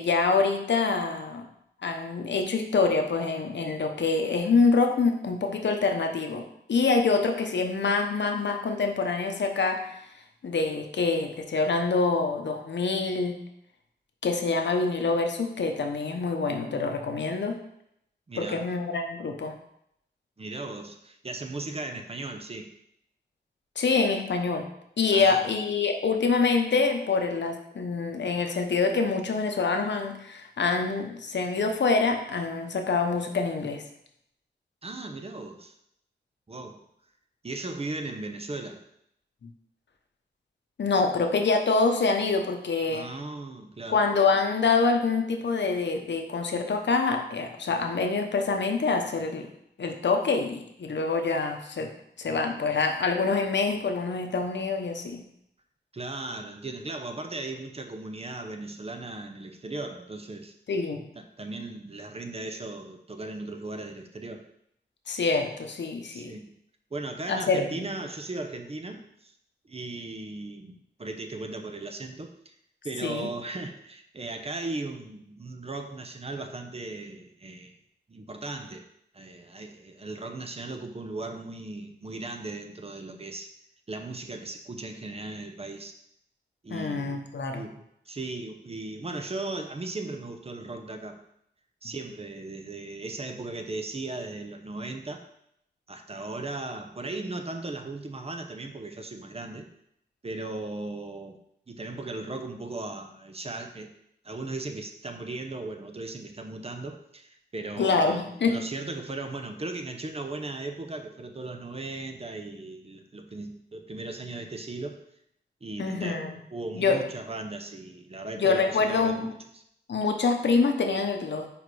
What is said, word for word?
Ya ahorita han hecho historia, pues, en, en lo que es un rock un un poquito alternativo. Y hay otro que sí es más, más, más contemporáneo hacia acá, de que te estoy hablando dos mil, que se llama Vinilo Versus, que también es muy bueno, te lo recomiendo, porque es Mirá, un gran grupo. mirá vos. Y hacen música en español, sí. Sí, en español. Y, ah, Ah, y últimamente, por el, las- mm, en el sentido de que muchos venezolanos han, han, se han ido fuera, han sacado música en inglés. ah, mirá vos. Wow. Y ellos viven en Venezuela. No, creo que ya todos se han ido porque Ah, claro. cuando han dado algún tipo de, de- de concierto acá, eh, o sea, han venido expresamente a hacer el, el toque y, y luego ya se, se van, pues a- algunos en México, algunos en Estados Unidos y así. Claro, entiendo. Claro, porque aparte hay mucha comunidad venezolana en el exterior, entonces Sí, ta- también les rinde a ellos tocar en otros lugares del exterior. cierto, sí, sí. Sí. Bueno, acá en Hacer, Argentina, yo soy de Argentina y por ahí te diste cuenta por el acento, pero sí, eh, acá hay un, un rock nacional bastante eh, importante. Eh, hay- el rock nacional ocupa un lugar muy, muy grande dentro de lo que es la música que se escucha en general en el país. mm, Y, claro. y sí, y bueno, yo, a mí siempre me gustó el rock de acá. Siempre, desde esa época que te decía, desde los noventa hasta ahora, por ahí no tanto las últimas bandas también porque ya soy más grande, pero, y también porque el rock un poco ah, ya, eh, algunos dicen que se está muriendo, bueno, otros dicen que está mutando, Claro. pero lo cierto es que fueron, bueno, creo que enganché una buena época, que fueron todos los noventa y los, prin- los primeros años de este siglo, y Ujú. donde hubo Yo, muchas bandas y la verdad que yo tuve la posibilidad de ver recuerdo muchas. muchas primas tenían el, los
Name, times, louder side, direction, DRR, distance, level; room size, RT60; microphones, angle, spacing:
voice 1, 0.0-1.5 1.8-9.9 10.4-13.3 14.2-17.6 18.4-19.5 23.8-24.7 25.0-33.8 39.4-39.5 40.8-43.1 43.9-49.5 49.8-51.9 52.2-55.2 60.7-61.1 65.1-66.3 67.3-67.7 73.0-73.3 86.7-87.6 107.8-108.6 115.8-116.4 116.7-117.0 118.4-119.3 119.9-121.5, left 4 dB, 85° left, 4 dB, 0.8 m, -26 dB
voice 2, 18.3-18.7 20.4-22.7 25.1-25.5 34.8-35.7 36.5-36.8 37.4-38.8 42.9-44.0 55.9-60.5 61.2-64.5 66.1-66.5 66.9-69.3 69.7-72.5 72.8-77.8 78.1-78.8 79.1-83.5 83.9-86.0 86.6-87.2 87.5-87.8 88.1-91.2 91.8-95.3 95.9-99.7 100.2-101.4 101.7-103.9 104.2-115.0 115.6-119.6, right 2 dB, 35° right, 5 dB, 0.7 m, -37 dB
5.1 x 4.9 x 4.7 m, 0.74 s
wide cardioid pair, 115°, 18 cm